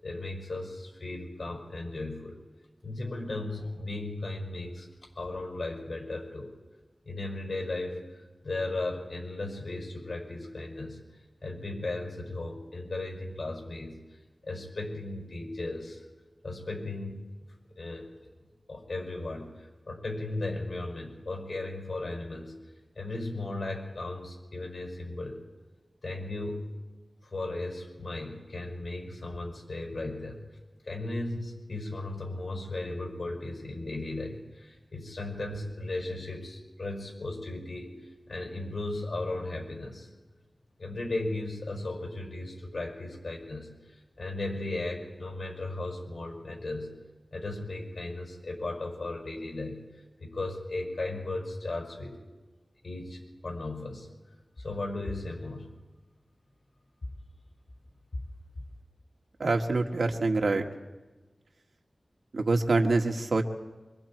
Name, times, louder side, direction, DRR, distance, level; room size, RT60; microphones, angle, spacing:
voice 1, 0.0-2.4 2.8-4.9 5.2-6.5 7.1-11.0 11.4-14.0 14.4-16.1 16.4-17.3 17.8-18.1 18.7-22.6 22.9-25.4 26.0-26.6 27.3-30.4 30.8-38.0 38.3-40.1 40.8-46.9 47.3-49.8 50.2-52.2 52.8-54.1 54.6-55.7 58.1-58.2, left 2 dB, 70° left, 0 dB, 6.3 m, -36 dB
voice 2, 59.4-60.6 62.3-63.4, right 3 dB, 80° right, 3 dB, 1.7 m, -25 dB
25.0 x 25.0 x 4.6 m, 1.2 s
wide cardioid pair, 80°, 0 cm